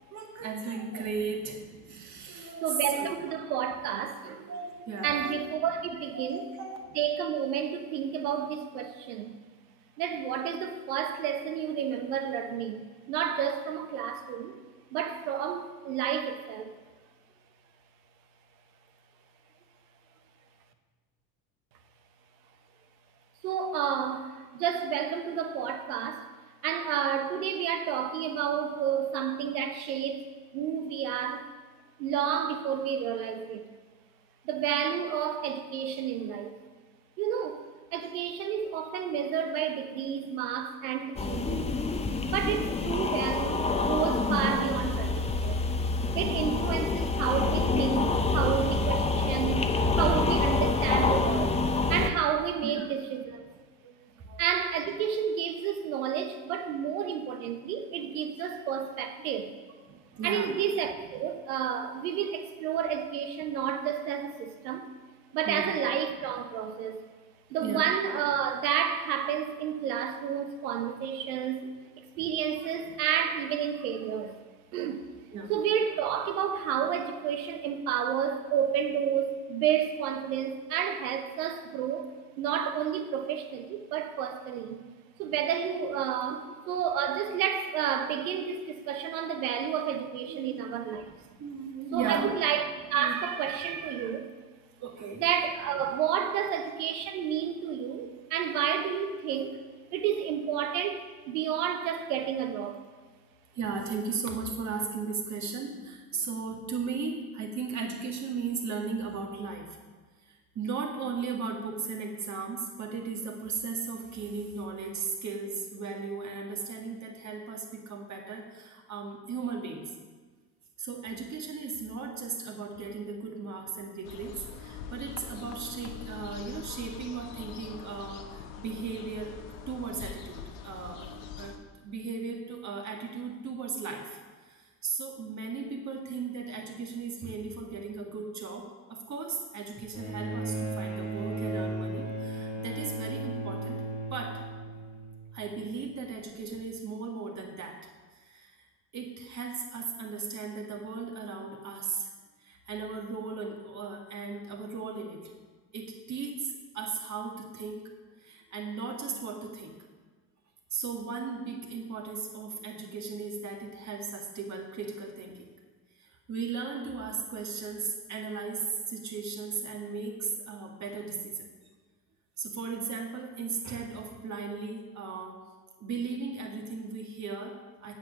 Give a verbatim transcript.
I'm doing great. So, So, welcome to the podcast. yeah. And before we begin, take a moment to think about this question. That what is the first lesson you remember learning, not just from a classroom, but from life itself? So, uh, just welcome to the podcast. And uh, today we are talking about uh, something that shapes who we are long before we realize it, the value of education in life. You know, education is often measured by degrees, marks, and achievements, but its true value goes far beyond certificates. It influences how we think, how we question, how we understand the world, and how we make decisions. And education gives us knowledge, but more importantly, it gives us perspective. And Yeah. in this episode, uh, we will explore education not just as a system, but as a lifelong process. The Yeah. one uh, that happens in classrooms, conversations, experiences, and even in failures. Yeah. So we'll talk about how education empowers, open doors, builds confidence, and helps us grow not only professionally but personally. So whether you uh, so uh, just let's uh, begin this discussion on the value of education in our lives. So I would Yeah. like to ask a question to you Okay. that uh, what does education mean to you, and why do you think it is important beyond just getting a job? Yeah, thank you so much for asking this question. So, to me, I think education means learning about life. Not only about books and exams, but it is the process of gaining knowledge, skills, value, and understanding that help us become better um, human beings. So, education is not just about getting the good marks and degrees, but it's about shape, uh, you know, shaping or thinking uh, behavior towards attitude, uh, uh, behavior to uh, attitude towards life. So many people think that education is mainly for getting a good job. Of course, education help us to find the work and earn money. That is very important. But I believe that education is more more than that. It helps us understand that the world around us and our role in, uh, and our role in it. It teaches us how to think and not just what to think. So one big importance of education is that it helps us develop critical thinking. We learn to ask questions, analyze situations, and makes a better decision. So, for example, instead of blindly uh, believing everything we hear, I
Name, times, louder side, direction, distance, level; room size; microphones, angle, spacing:
voice 1, 0.1-3.2 4.4-5.4 6.1-6.8 52.6-52.9 53.8-54.5 59.8-60.5 65.5-65.7 67.6-67.8 72.1-72.3 75.3-75.5 85.1-85.3 86.4-86.5 90.3-90.6 91.4-92.3 92.9-93.2 94.8-95.2 95.7-95.9 103.5-109.7 110.2-119.9 120.8-129.3 129.7-143.8 144.1-144.8 145.3-147.8 148.1-148.7 148.9-152.1 152.4-155.3 155.7-159.7 160.7-165.5 166.0-171.5 172.4-175.4 175.8-178.0, right 5 dB, 35° right, 2.0 m, -36 dB
voice 2, 2.6-4.5 5.0-6.4 6.9-9.3 10.0-14.6 14.9-16.8 23.4-26.3 26.6-30.3 30.5-31.5 32.0-33.6 34.4-36.5 37.2-37.6 37.9-41.7 42.3-45.6 46.1-51.6 51.9-53.4 54.4-59.5 60.2-64.9 65.3-67.0 67.5-71.7 72.2-74.3 74.7-75.0 75.5-82.1 82.4-84.8 85.2-91.1 91.9-94.3 95.2-99.6 99.9-102.8, right 9 dB, 60° right, 1.2 m, -30 dB
sound 1, 41.2-52.1, left 3 dB, 15° left, 0.8 m, -27 dB
sound 2, 124.0-131.6, left 7 dB, 50° left, 1.1 m, -43 dB
Bowed string instrument, 139.9-145.4 146.5-146.6, right 2 dB, 85° left, 2.5 m, -35 dB
9.6 x 8.0 x 5.3 m
figure-of-eight pair, 65°, 49 cm